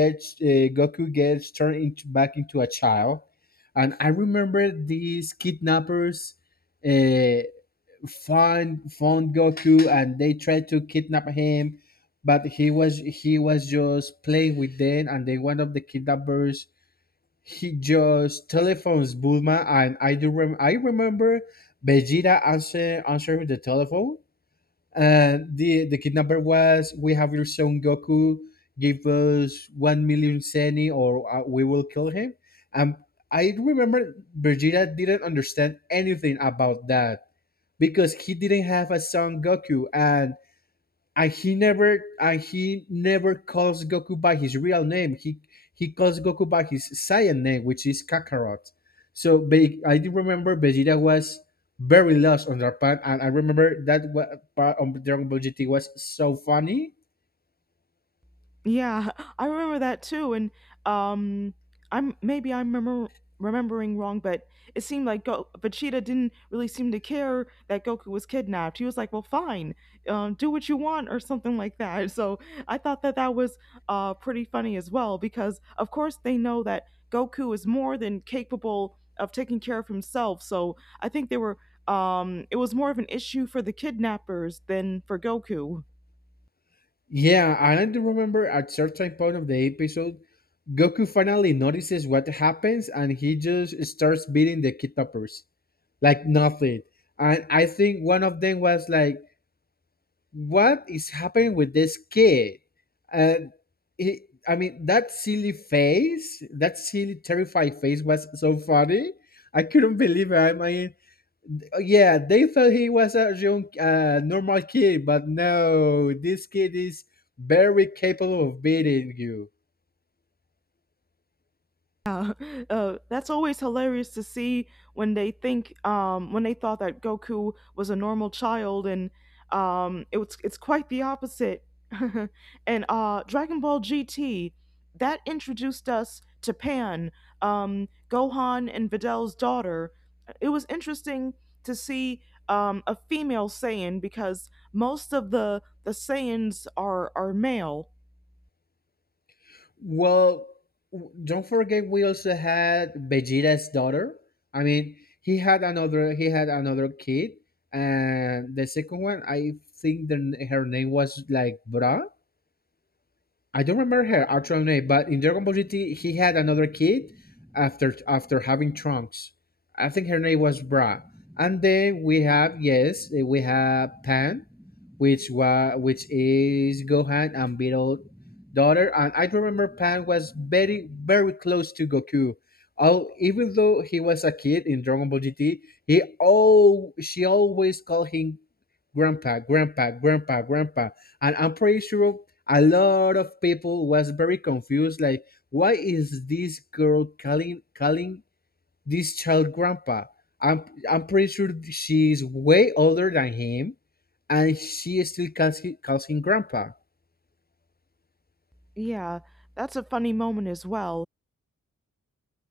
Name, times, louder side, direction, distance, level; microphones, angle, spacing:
voice 1, 0.0-3.2 3.7-6.3 6.8-7.5 8.0-11.8 12.2-16.6 17.5-21.5 21.8-24.2 24.9-28.5 28.8-32.3 32.7-33.0 33.3-37.2 37.8-40.4 41.2-45.4 45.8-48.6 49.2-51.4 51.8-56.9 87.1-90.2 90.7-95.4 96.0-96.8 97.2-99.3 100.3-102.6 103.1-103.5 104.0-104.2 104.4-109.1 109.5-110.9 111.5-117.0 117.4-119.5 149.8-150.5 150.9-154.2 154.5-154.9 155.3-157.3 157.7-162.1 163.5-167.1 167.5-169.3 169.8-171.0 171.4-174.4 175.0-178.0 178.5-182.3 182.8-185.6 185.9-188.4 188.9-190.9 191.2-195.2 195.5-198.2 198.9-200.1 200.4-203.7 204.3-206.7, left 3 dB, 30° left, 1.1 m, -22 dB
voice 2, 58.6-60.5 60.8-61.5 61.9-63.1 63.4-64.4 64.8-69.7 70.1-76.8 77.1-78.9 79.2-81.6 81.9-85.8 122.0-124.6 125.0-129.1 129.5-131.6 131.9-134.5 135.0-137.1 137.4-139.9 140.4-141.3 141.6-142.2 142.5-144.4 144.7-145.6 145.9-147.8 164.1-164.2 174.8-175.0 178.5-178.6 208.8-209.2 209.6-211.1, right 1 dB, ahead, 1.1 m, -28 dB
cardioid pair, 45°, 33 cm